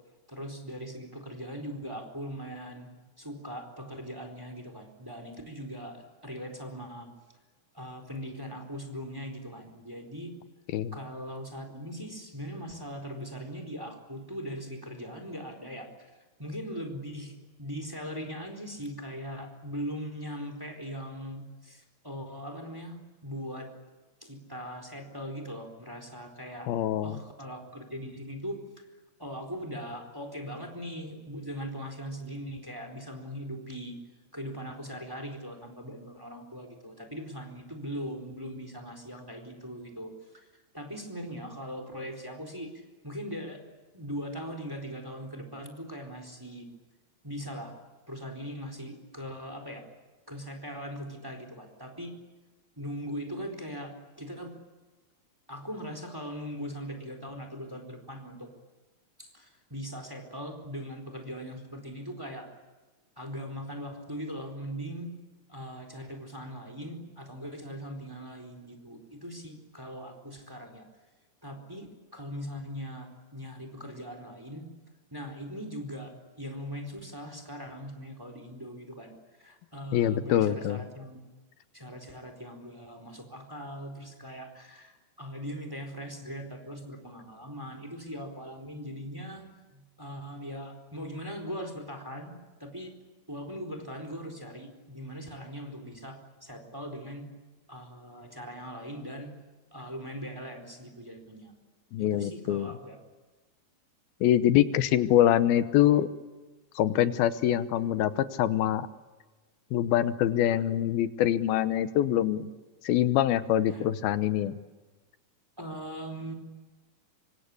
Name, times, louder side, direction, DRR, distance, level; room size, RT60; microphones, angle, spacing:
voice 1, 0.3-2.9 3.2-7.1 7.7-10.3 10.9-15.9 16.4-23.7 24.2-26.7 27.0-28.6 29.2-34.0 34.3-40.1 40.7-42.7 43.0-43.6 43.9-46.7 47.2-47.7 48.1-49.8 50.3-52.1 52.8-54.5 55.5-58.5 59.2-62.5 63.2-65.1 65.5-70.8 71.4-74.7 75.1-79.1 79.4-81.2 81.7-89.5 89.7-92.3 92.6-93.0 93.3-97.3 97.7-99.3 99.7-101.5 102.0-103.0 113.7-113.9 115.6-116.3, equal, 5° right, 6 dB, 3.8 m, -40 dB
voice 2, 26.7-27.2 79.9-80.8 101.9-102.7 104.2-106.1 106.8-108.9 109.7-112.5 112.8-114.5, left 12 dB, 90° left, 12 dB, 2.9 m, -24 dB
26.5 x 25.0 x 8.5 m, 1.2 s
omnidirectional pair, 4.2 m